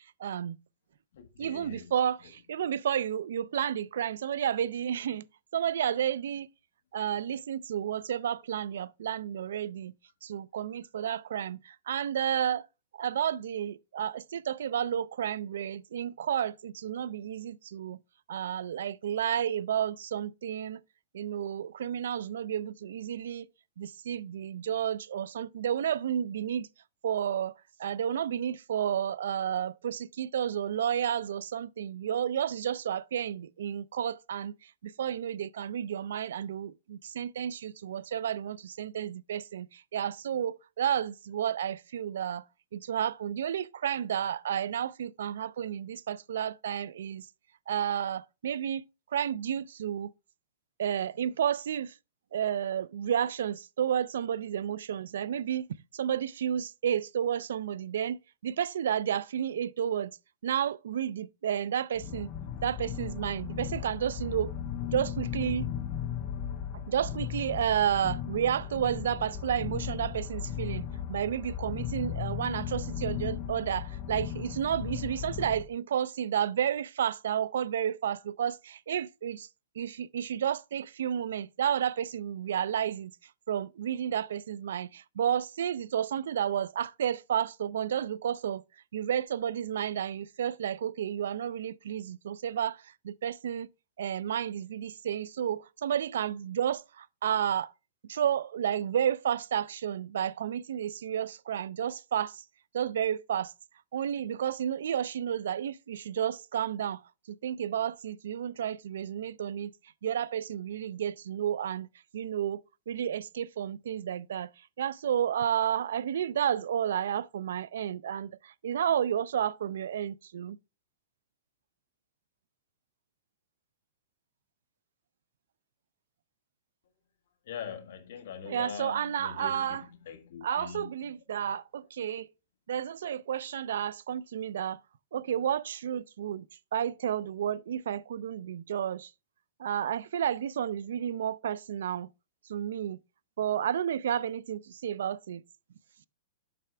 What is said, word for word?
um even Okay. before even before you you plan the crime, somebody have already somebody has already uh listened to whatever plan you are planning already to commit for that crime. And uh about the uh still talking about low crime rates in court, it will not be easy to uh like lie about something. You know, criminals will not be able to easily deceive the judge or something. There will not even be need for uh, there will not be need for uh, prosecutors or lawyers or something. Your, yours is just to appear in the, in court, and before you know it, they can read your mind and they will sentence you to whatever they want to sentence the person. Yeah, so that's what I feel that it will happen. The only crime that I now feel can happen in this particular time is uh maybe crime due to uh, impulsive uh, reactions towards somebody's emotions. Like maybe somebody feels hate towards somebody, then the person that they are feeling hate towards now read the uh, that person that person's mind. The person can just you know just quickly just quickly uh, react towards that particular emotion that person is feeling by maybe committing uh, one atrocity or the other. Like it's not it will be something that is impulsive, that very fast, that occurred very fast. Because if it's if you, if you just take few moments, that other person will realize it from reading that person's mind. But since it was something that was acted fast upon, just because of you read somebody's mind and you felt like okay, you are not really pleased with whatever the person uh, mind is really saying. So somebody can just uh throw like very fast action by committing a serious crime, just fast, just very fast. Only because you know he or she knows that if you should just calm down to think about it, to even try to resonate on it, the other person will really get to know and you know really escape from things like that. Yeah, so uh I believe that's all I have for my end. And is that all you also have from your end too? Yeah, I think Yeah, so another Anna, major uh, shift I could I also see. believe that okay, there's also a question that has come to me that okay, what truth would I tell the world if I couldn't be judged? Uh, I feel like this one is really more personal to me, but I don't know if you have anything to say about it.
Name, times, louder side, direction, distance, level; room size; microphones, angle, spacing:
voice 1, 0.2-0.6 1.4-5.2 5.5-6.5 6.9-9.9 10.2-12.6 12.9-18.0 18.3-20.8 21.1-23.5 23.8-26.7 27.0-34.5 34.8-42.4 42.7-47.3 47.7-48.8 49.1-50.1 50.8-51.9 52.3-55.6 55.9-58.2 58.4-60.2 60.4-62.3 62.6-64.5 64.9-65.7 66.7-79.5 79.8-83.1 83.5-88.6 88.9-93.7 94.0-97.7 98.1-102.4 102.7-103.5 103.9-107.0 107.3-109.7 110.0-111.9 112.1-112.6 112.9-114.5 114.8-120.6 128.5-129.8 130.4-132.3 132.7-134.8 135.1-136.5 136.7-139.1 139.6-142.1 142.5-143.0 143.4-145.4, right 9 dB, 75° right, 0.3 m, -31 dB
voice 2, 1.1-1.9 127.5-129.8 130.0-130.9, left 7 dB, 60° left, 1.3 m, -42 dB
sound 1, 61.9-75.6, left 9 dB, 30° left, 0.7 m, -36 dB
7.5 x 5.7 x 3.3 m
supercardioid pair, 170°, 0 cm